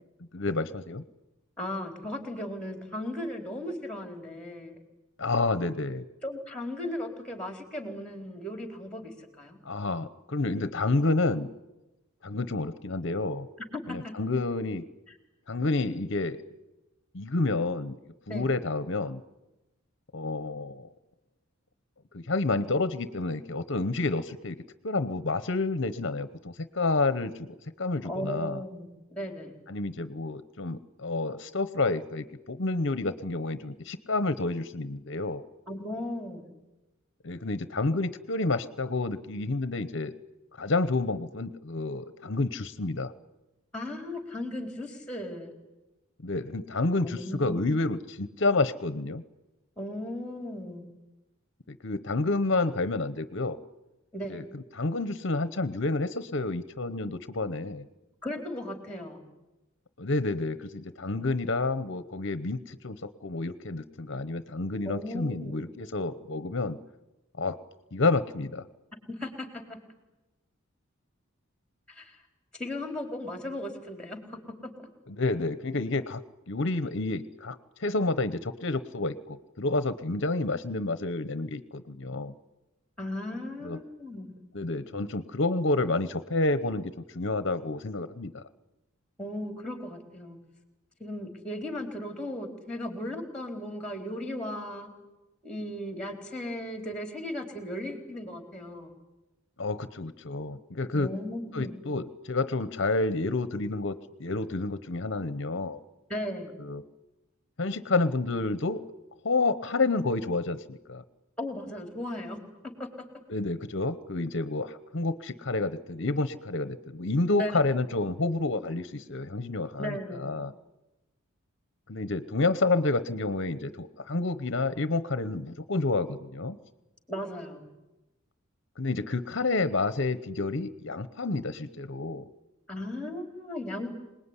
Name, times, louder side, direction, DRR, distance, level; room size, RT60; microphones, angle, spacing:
voice 1, 0.3-1.0 5.2-6.1 9.6-11.5 12.2-13.5 13.9-14.8 15.5-16.4 17.1-18.0 18.3-19.2 20.1-20.9 22.1-24.6 24.8-27.5 27.8-28.6 29.7-35.4 37.2-40.1 40.6-43.1 46.2-49.2 51.7-53.6 54.3-54.4 54.7-57.9 60.0-66.8 67.4-67.6 67.9-68.6 75.1-76.2 76.5-82.3 83.6-83.8 84.5-88.4 99.6-101.1 101.5-105.8 106.6-106.8 107.6-108.8 109.2-111.0 113.3-120.5 121.9-126.6 128.8-132.3, left 3 dB, 55° left, 13 dB, 1.0 m, -29 dB
voice 2, 1.6-4.8 6.2-9.6 13.7-14.2 18.3-18.5 28.0-29.6 35.7-36.4 43.7-45.5 47.0-47.8 49.8-50.9 54.1-54.4 58.2-59.2 64.9-65.6 69.1-69.8 71.9-72.2 72.5-74.9 83.0-84.4 89.2-90.4 91.0-94.9 95.4-98.9 100.9-101.8 106.1-106.5 111.4-113.1 117.3-117.7 119.8-120.3 127.1-127.7 132.7-134.0, left 1 dB, 5° left, 6 dB, 4.1 m, -36 dB
26.5 x 20.0 x 9.9 m, 1.0 s
head